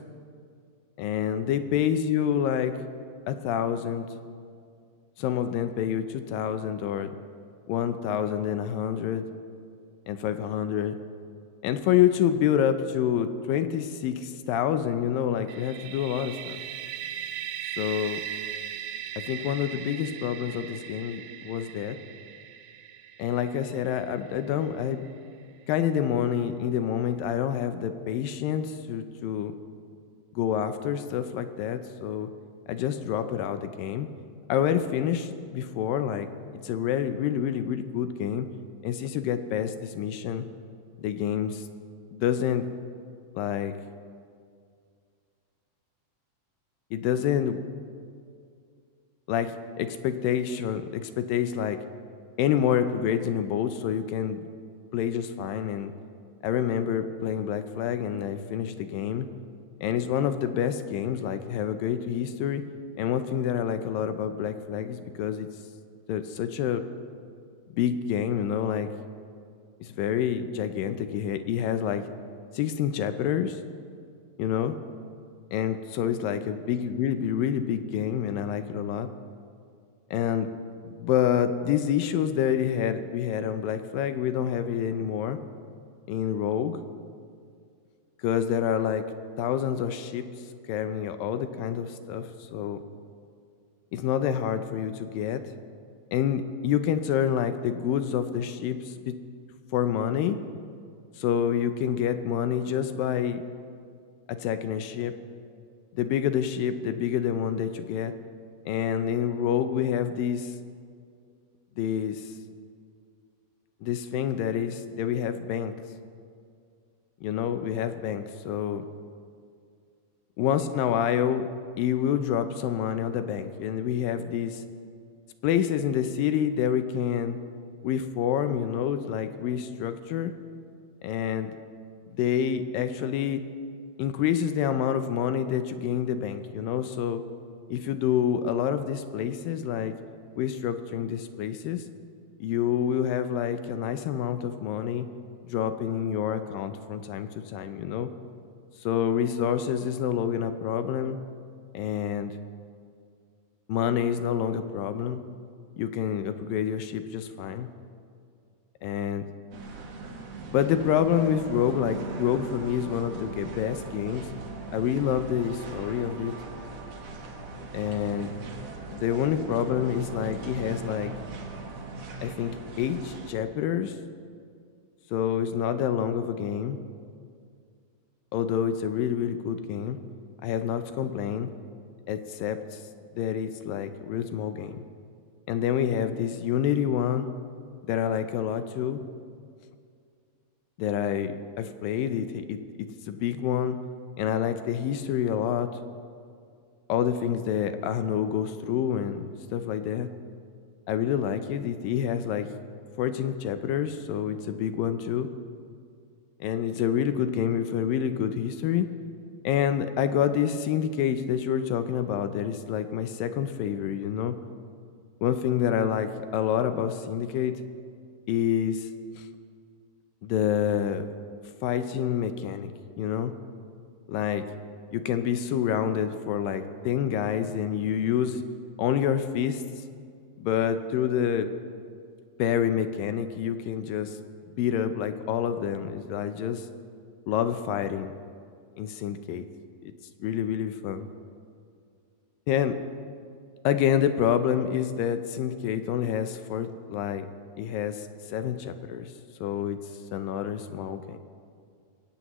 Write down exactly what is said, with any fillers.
and they pays you like a thousand. Some of them pay you two thousand or one thousand and a hundred and five hundred. And for you to build up to twenty-six thousand, you know, like you have to do a lot of stuff. So I think one of the biggest problems of this game was that. And like I said, I, I, I don't, I kind of the money in the moment, I don't have the patience to, to go after stuff like that. So I just drop it out the game. I already finished before, like it's a really, really, really, really good game. And since you get past this mission, the games doesn't like, it doesn't like expectation, expectates like any more upgrades in your boat, so you can play just fine. And I remember playing Black Flag and I finished the game, and it's one of the best games, like have a great history. And one thing that I like a lot about Black Flag is because it's, it's such a big game, you know, like it's very gigantic. It has like sixteen chapters, you know, and so it's like a big, really, really big game, and I like it a lot. And but these issues that we had we had on Black Flag, we don't have it anymore in Rogue, because there are like thousands of ships carrying all the kind of stuff, so it's not that hard for you to get, and you can turn like the goods of the ships for money, so you can get money just by attacking a ship. The bigger the ship, the bigger the one that you get. And in Rogue we have this this this thing that is that we have banks. You know, we have banks, so once in a while it will drop some money on the bank, and we have these places in the city that we can reform, you know, like restructure, and they actually increases the amount of money that you gain in the bank, you know. So if you do a lot of these places, like restructuring these places, you will have like a nice amount of money dropping in your account from time to time, you know. So resources is no longer a problem, and money is no longer a problem. You can upgrade your ship just fine. And but the problem with Rogue, like Rogue for me is one of the best games. I really love the story of it, and the only problem is like it has like I think eight chapters, so it's not that long of a game. Although it's a really, really good game, I have not to complain, except that it's like a real small game. And then we have this Unity one that I like a lot too, that I, I've played. It, it, it's a big one, and I like the history a lot, all the things that Arnaud goes through and stuff like that. I really like it. It, it has like fourteen chapters, so it's a big one too. And it's a really good game with a really good history. And I got this Syndicate that you were talking about, that is like my second favorite, you know. One thing that I like a lot about Syndicate is the fighting mechanic, you know. Like you can be surrounded for like ten guys and you use only your fists, but through the parry mechanic you can just beat up like all of them. It's, I just love fighting in Syndicate. It's really, really fun. And again, the problem is that Syndicate only has four, like it has seven chapters, so it's another small game.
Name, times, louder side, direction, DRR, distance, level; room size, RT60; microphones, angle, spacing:
voice 1, 1.0-2.7 3.3-4.1 5.2-7.1 7.7-9.2 10.1-11.0 11.6-16.6 17.8-18.2 19.3-22.0 23.2-25.0 25.7-29.5 30.4-32.3 32.7-34.1 34.5-36.3 36.5-38.5 38.8-40.5 41.0-41.6 42.1-42.7 43.4-43.7 46.9-47.6 49.3-51.8 52.4-54.5 54.9-55.9 56.4-59.3 59.8-62.6 63.0-65.5 66.1-66.8 67.7-68.9 69.8-72.1 72.5-73.6 74.4-74.8 75.5-79.1 80.1-80.5 80.8-85.4 86.1-86.8 88.2-89.1 89.4-90.2 90.7-92.8 93.9-95.4 96.1-99.2 99.7-100.4 101.2-103.4 104.3-105.1 106.0-108.1 108.7-110.5 111.8-112.3 113.8-115.7 117.2-118.9 120.4-121.5 121.8-124.6 125.4-127.4 127.8-130.3 131.0-131.6 132.2-133.4 134.0-137.2 137.7-139.9 140.4-141.8 142.4-145.1 145.5-148.1 148.8-151.2 151.7-152.3 153.7-155.2 155.8-157.7 158.8-159.2 160.5-164.3 164.7-166.3 167.7-168.3 168.9-171.1 172.2-174.0 175.1-176.8 178.3-180.0 180.4-181.5 182.1-182.8 183.2-184.8 185.5-187.3 187.9-189.0 190.8-193.8 194.2-195.7 196.9-200.1 200.9-202.5 203.0-205.3 206.4-208.9 209.4-214.4 215.2-217.5 218.3-218.9 219.2-219.3 220.2-221.1 221.6-222.7 223.0-223.3 224.1-224.4 224.9-228.4 228.8-229.8 230.4-231.5 232.4-234.2 234.6-236.7 237.3-238.1 238.8-239.5 240.2-241.1 242.5-242.8 243.6-247.3 247.6-249.1 249.4-249.8 250.1-251.2, left 9 dB, 80° left, 9 dB, 2.3 m, -27 dB
sound 1, 15.5-25.2, right 10 dB, 85° right, 2.6 m, -39 dB
sound 2, 159.5-173.3, right 3 dB, 55° right, 2.2 m, -40 dB
sound 3, 161.3-173.2, right 2 dB, 40° right, 1.5 m, -47 dB
21.5 x 17.0 x 3.0 m, 2.2 s
omnidirectional pair, 4.2 m